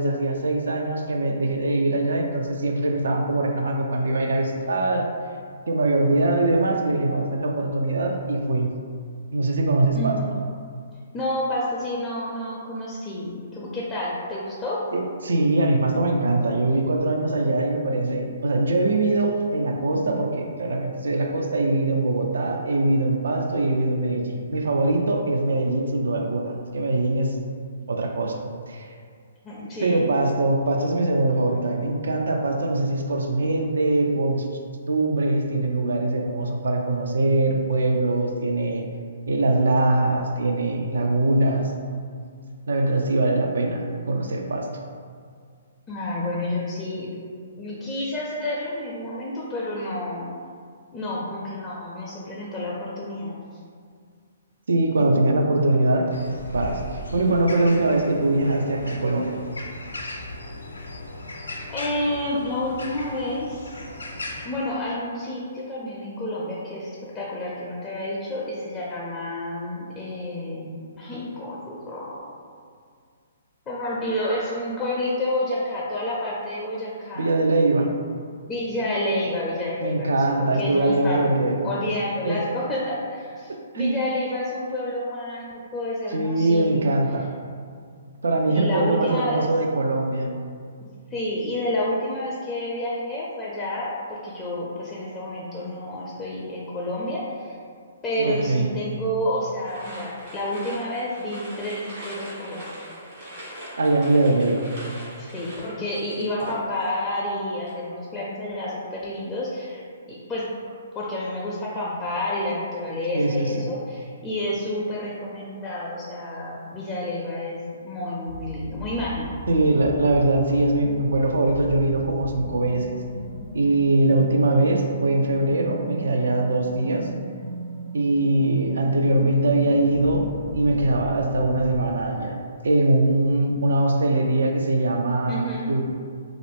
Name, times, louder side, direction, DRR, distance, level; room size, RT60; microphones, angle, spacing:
voice 1, 0.0-5.1 5.7-8.7 9.3-10.2 14.9-27.4 27.9-28.4 28.7-28.9 29.8-34.5 34.9-38.8 39.3-41.7 42.7-44.7 54.7-56.1 56.5-56.8 57.1-59.4 77.2-77.9 79.8-81.7 82.2-82.4 83.7-84.0 86.1-87.3 88.2-90.3 98.2-98.7 103.8-104.6 113.1-113.7 119.5-122.9 123.5-127.1 127.9-130.2 130.5-132.4 132.6-135.9, right 2 dB, 75° right, 2 dB, 0.3 m, -22 dB
voice 2, 9.9-10.3 11.1-14.8 29.4-30.1 45.9-47.1 47.6-50.3 50.9-53.4 61.7-63.8 64.4-72.3 73.7-77.3 78.5-81.2 81.6-87.0 88.5-89.5 91.1-94.0 94.2-97.6 98.0-102.6 105.2-110.4 110.9-119.4 135.3-135.7, left 1 dB, 20° left, -6 dB, 0.4 m, -29 dB
sound 1, 56.1-64.5, left 1 dB, 85° left, 0.3 m, -37 dB
sound 2, 99.7-107.1 107.4-107.8, right 1 dB, 55° right, 1.3 m, -40 dB
sound 3, 118.3-131.8, right 1 dB, 35° right, 0.6 m, -36 dB
2.4 x 2.0 x 3.4 m, 2.1 s
hypercardioid pair, 130°, 0 cm